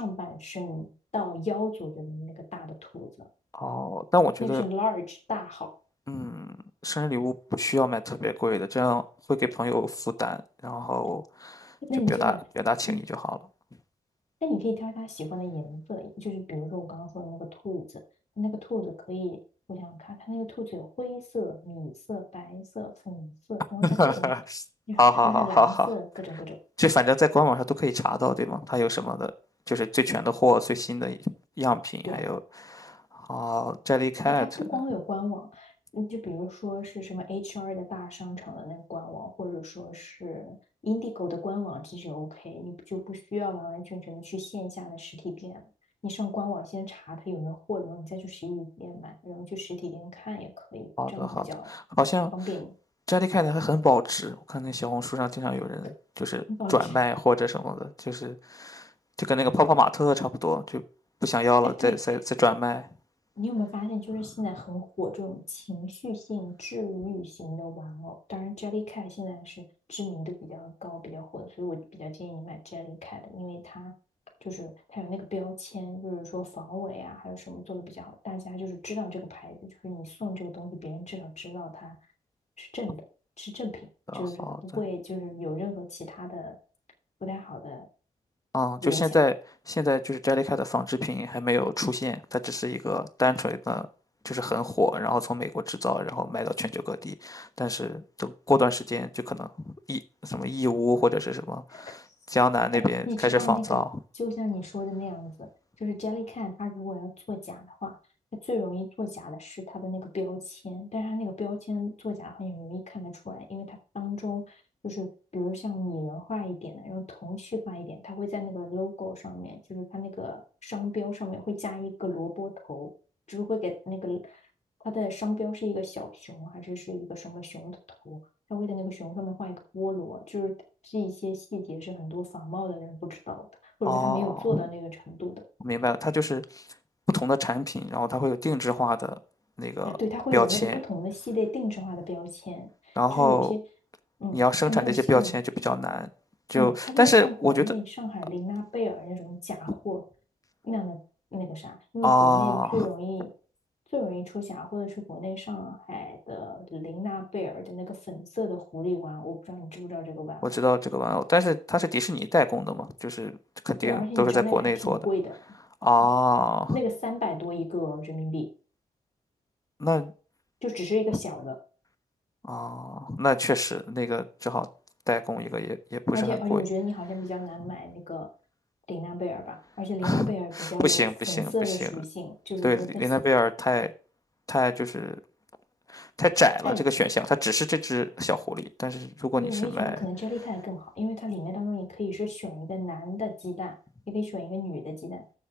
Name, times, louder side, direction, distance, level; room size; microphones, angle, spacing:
voice 1, 0.0-3.1 4.4-5.7 11.9-12.4 12.9-13.0 14.4-17.9 18.4-19.4 19.7-24.3 24.9-26.6 32.0-32.2 34.3-40.6 40.8-45.6 46.0-51.6 52.3-52.7 56.5-57.0 61.8-62.0 63.4-69.6 69.9-73.9 74.4-82.0 82.6-83.0 83.4-86.6 87.2-87.9 88.8-89.2 101.7-101.8 102.7-103.8 104.1-105.5 105.8-108.0 108.4-122.9 123.3-124.4 124.8-127.8 128.0-128.2 128.5-130.5 130.8-135.3 139.8-143.6 144.2-145.4 146.5-150.0 150.6-151.0 151.3-153.3 153.9-160.6 163.8-165.3 166.7-168.5 170.6-171.5 176.1-178.3 178.9-183.0 186.6-186.8 189.4-193.7 194.1-195.3, left 2 dB, 45° left, 2.9 m, -34 dB
voice 2, 3.5-4.6 6.1-6.5 6.8-9.0 9.3-10.4 10.6-11.7 12.1-13.4 23.8-24.4 25.0-25.9 26.8-29.3 29.7-31.3 31.6-33.0 33.3-34.5 51.0-52.3 53.1-56.4 56.7-58.9 59.2-60.8 61.2-62.9 84.1-84.6 88.5-89.3 89.7-93.9 94.2-102.0 102.3-103.9 133.9-134.6 135.6-136.6 137.1-139.1 139.6-140.0 140.3-140.8 143.0-143.5 144.3-146.1 146.5-147.6 152.0-152.9 160.4-163.3 163.6-165.0 165.8-166.8 169.8-170.1 172.5-174.7 175.1-176.6 180.0-181.9 182.6-183.9 184.5-185.1 185.9-190.0, left 2 dB, 20° left, 1.1 m, -25 dB
7.6 x 6.4 x 6.1 m
supercardioid pair, 45°, 16 cm